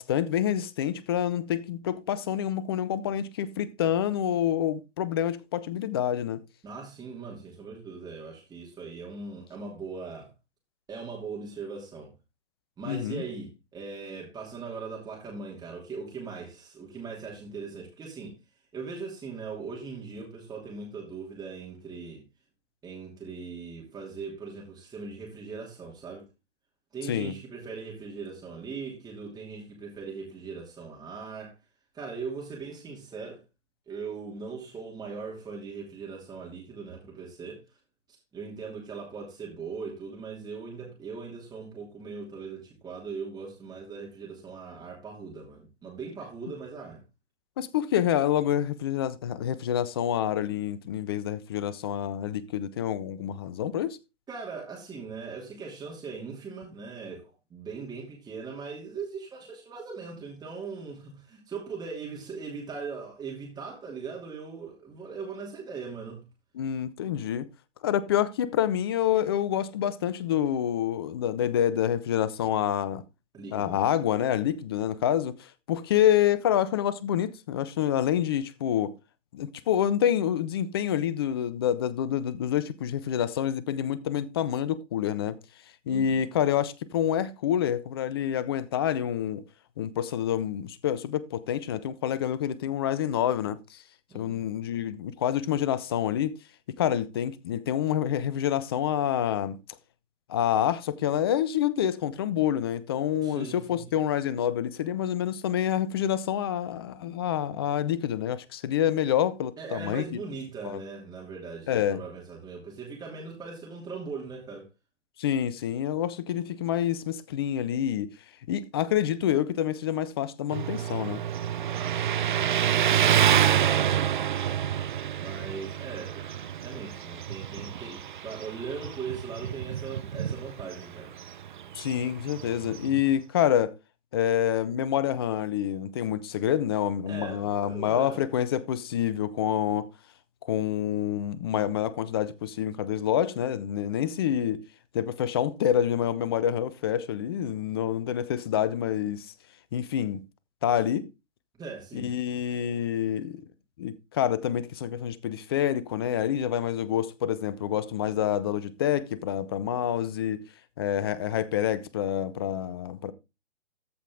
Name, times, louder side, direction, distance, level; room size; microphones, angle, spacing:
voice 1, 0.0-6.4 12.8-13.3 27.1-27.4 47.6-54.0 66.6-67.5 67.8-73.0 73.5-78.9 79.3-85.4 85.9-89.4 89.8-93.8 94.1-96.3 96.8-99.6 100.3-110.0 110.6-110.8 111.7-112.0 115.2-118.1 118.5-121.2 131.7-133.7 134.1-139.9 140.4-144.6 144.9-149.3 149.7-150.2 150.6-151.1 151.9-153.4 153.8-160.4 160.8-163.1, left 10 dB, 20° left, 0.5 m, -27 dB
voice 2, 6.6-10.3 10.9-12.1 12.8-18.4 18.7-22.2 22.8-26.2 26.9-31.5 31.9-33.4 33.9-37.6 38.3-47.0 54.3-66.2 73.3-73.9 85.9-86.2 94.1-94.4 103.2-103.9 109.6-114.7 125.2-126.3 126.6-131.1 137.1-138.3 151.6-152.1, right 5 dB, 10° right, 2.7 m, -40 dB
Motorcycle, 120.5-133.1, right 10 dB, 40° right, 0.5 m, -28 dB
14.0 x 5.0 x 3.6 m
figure-of-eight pair, 130°, 37 cm